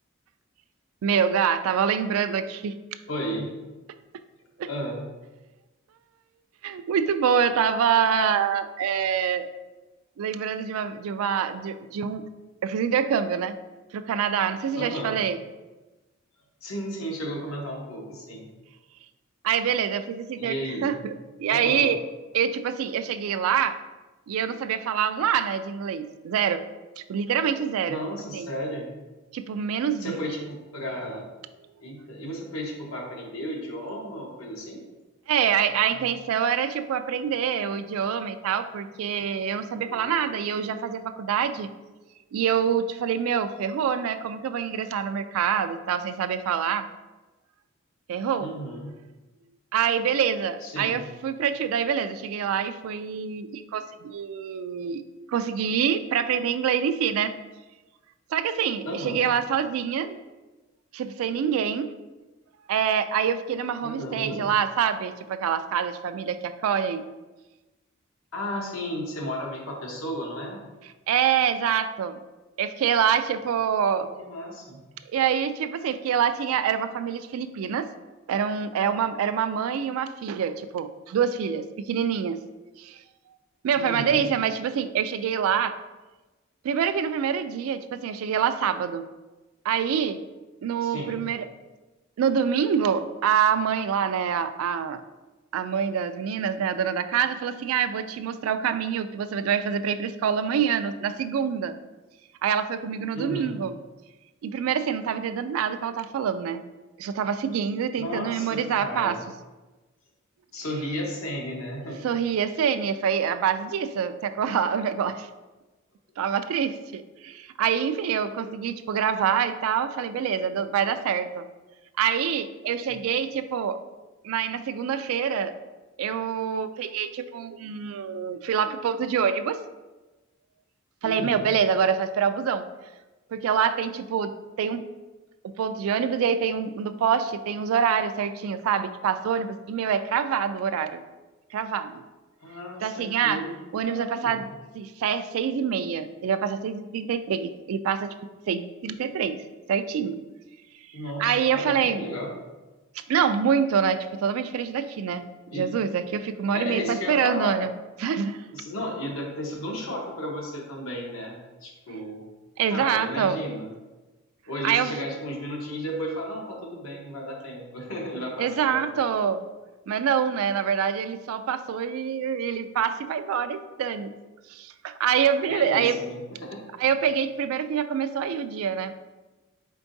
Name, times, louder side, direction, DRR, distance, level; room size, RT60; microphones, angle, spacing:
voice 1, 1.0-2.8 4.6-4.7 6.6-9.5 10.2-12.2 12.6-13.6 13.9-15.4 19.4-21.1 21.4-22.0 22.3-23.8 24.3-26.6 27.1-28.0 28.3-28.5 29.3-30.2 35.3-41.7 42.3-46.9 48.1-48.5 49.7-55.0 55.3-57.3 58.3-60.2 60.9-61.9 62.7-67.0 71.1-72.1 72.6-74.1 75.1-77.9 78.3-82.4 82.8-83.0 83.6-85.8 86.6-89.0 89.6-90.2 90.6-91.5 92.2-95.0 95.5-101.7 102.4-103.8 104.4-106.6 107.0-109.2 112.0-115.3 116.2-121.5 122.0-123.8 124.2-125.5 126.0-129.6 131.0-132.6 133.3-134.3 134.6-134.8 135.6-141.0 141.5-142.0 142.8-143.4 143.7-148.1 148.5-149.4 149.7-150.2 151.2-152.1 153.1-157.7 158.0-158.4 162.6-163.4 164.6-165.0 168.4-169.4 169.9-174.1 174.5-176.0 176.8-178.9, right 7 dB, 85° right, 12 dB, 0.3 m, -26 dB
voice 2, 3.1-3.5 4.7-5.0 14.7-15.2 16.6-18.5 20.4-21.0 21.5-21.9 27.9-28.9 30.0-31.3 31.8-34.8 48.4-48.9 50.6-51.0 58.8-59.2 63.8-64.5 68.3-70.6 74.0-74.8 83.7-84.2 90.8-91.2 103.1-103.5 108.0-109.2 110.5-112.1 131.0-131.4 142.4-143.5 143.8-144.4 150.9-152.3 155.5-155.6 156.5-157.6 158.5-162.3 162.7-163.7 164.5-169.1 175.5-176.6, equal, 80° left, -1 dB, 1.0 m, -34 dB
4.5 x 4.4 x 2.6 m, 1.2 s
head